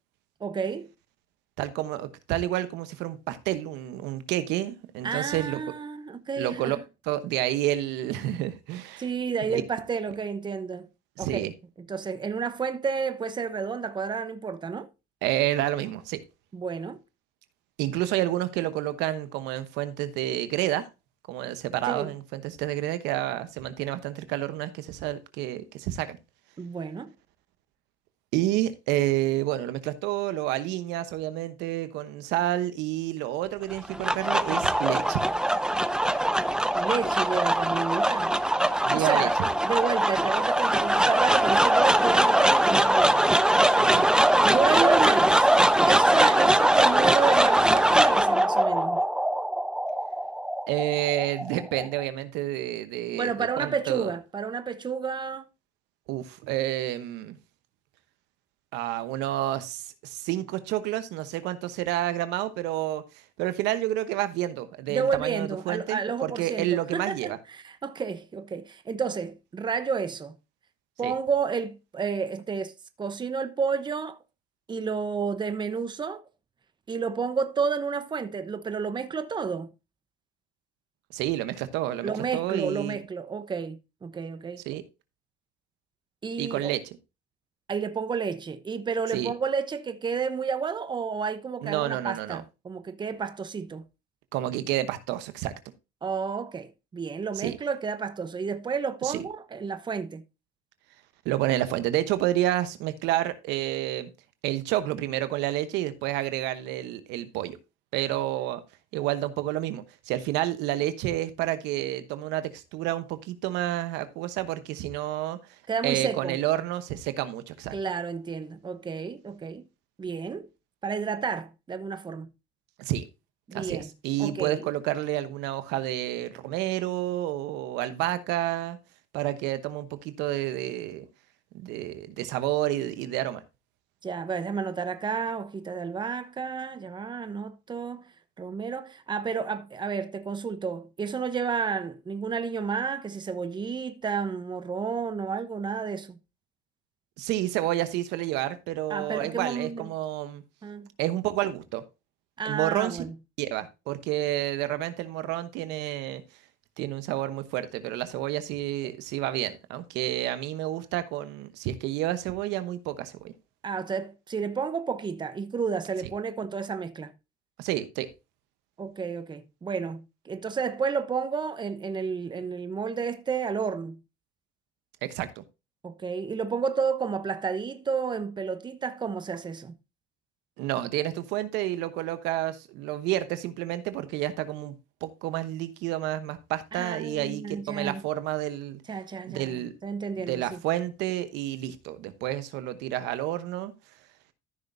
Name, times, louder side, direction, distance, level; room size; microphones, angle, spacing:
voice 1, 0.4-0.9 5.0-6.8 9.0-10.9 11.2-11.5 11.8-14.9 16.5-17.0 21.9-22.1 26.6-27.1 36.7-38.3 38.7-39.3 39.6-43.2 44.4-45.5 45.8-49.0 53.1-55.4 64.9-70.3 71.0-72.7 73.0-74.2 74.7-76.2 76.9-79.7 82.0-84.6 86.2-86.7 87.7-93.9 96.0-100.2 115.7-116.4 117.7-119.6 120.0-120.5 120.8-122.3 123.5-123.9 124.2-124.7 134.0-138.1 138.4-146.2 148.9-149.9 150.6-150.9 152.4-153.1 163.6-167.1 168.8-174.0 175.8-179.7 186.7-188.0 188.9-190.6, right 6 dB, 25° right, 0.9 m, -31 dB
voice 2, 1.6-5.6 6.3-6.8 7.1-9.1 9.5-9.6 11.2-11.5 15.2-16.2 17.8-20.9 21.3-26.2 28.3-35.2 38.8-39.3 43.8-44.1 50.7-54.1 56.1-57.4 58.7-63.0 63.4-67.4 71.0-71.1 81.1-83.0 84.6-84.8 86.4-86.8 89.1-89.3 91.6-92.4 94.3-95.5 97.4-97.6 99.0-99.2 101.2-104.1 104.4-107.6 107.9-108.6 108.9-117.7 122.8-123.0 123.5-128.8 129.1-131.0 131.5-133.4 147.2-150.4 151.0-151.8 152.4-153.0 153.4-156.2 156.8-163.3 167.6-168.1 175.0-175.4 180.6-184.7 185.0-188.8 189.3-189.7 190.2-193.7, right 14 dB, 85° right, 1.0 m, -29 dB
sound 1, 33.7-52.0, right 1 dB, 5° right, 0.6 m, -22 dB
14.0 x 6.1 x 2.7 m
cardioid pair, 110°, 18 cm